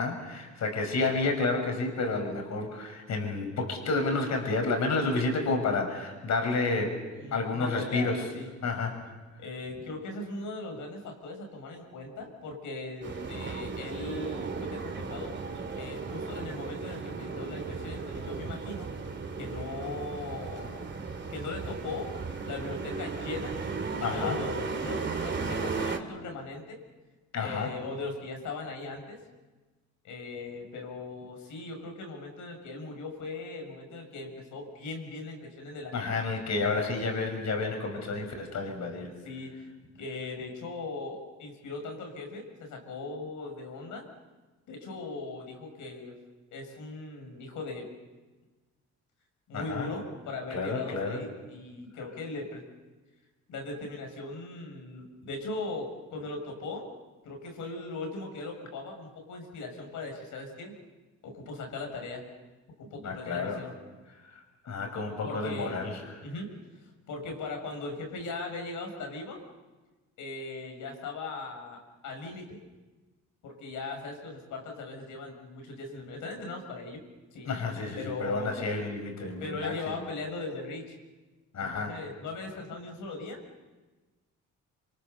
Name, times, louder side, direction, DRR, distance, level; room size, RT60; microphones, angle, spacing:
voice 1, 0.0-7.0 7.3-8.2 8.6-8.9 24.0-24.4 27.3-27.7 35.9-39.1 49.5-49.9 50.5-51.2 63.0-63.6 64.6-66.2 77.4-79.7 81.5-81.9, left 3 dB, 65° left, 3 dB, 6.3 m, -30 dB
voice 2, 7.1-8.5 9.4-15.4 15.8-18.9 19.4-20.9 21.3-22.1 22.5-23.6 23.9-26.8 27.4-29.2 30.0-36.2 39.2-39.7 40.0-44.1 44.7-46.1 46.5-47.9 49.5-52.6 53.5-56.9 57.2-60.7 61.2-62.2 62.8-63.7 65.2-65.9 66.2-69.4 70.2-72.6 73.4-77.0 77.3-77.5 78.0-78.8 79.4-81.0 81.6-83.4, left 3 dB, 80° left, 3 dB, 6.9 m, -39 dB
sound 1, 13.0-26.0, right 4 dB, 40° right, 3.0 m, -35 dB
28.5 x 25.5 x 6.9 m, 1.2 s
cardioid pair, 90°, 30 cm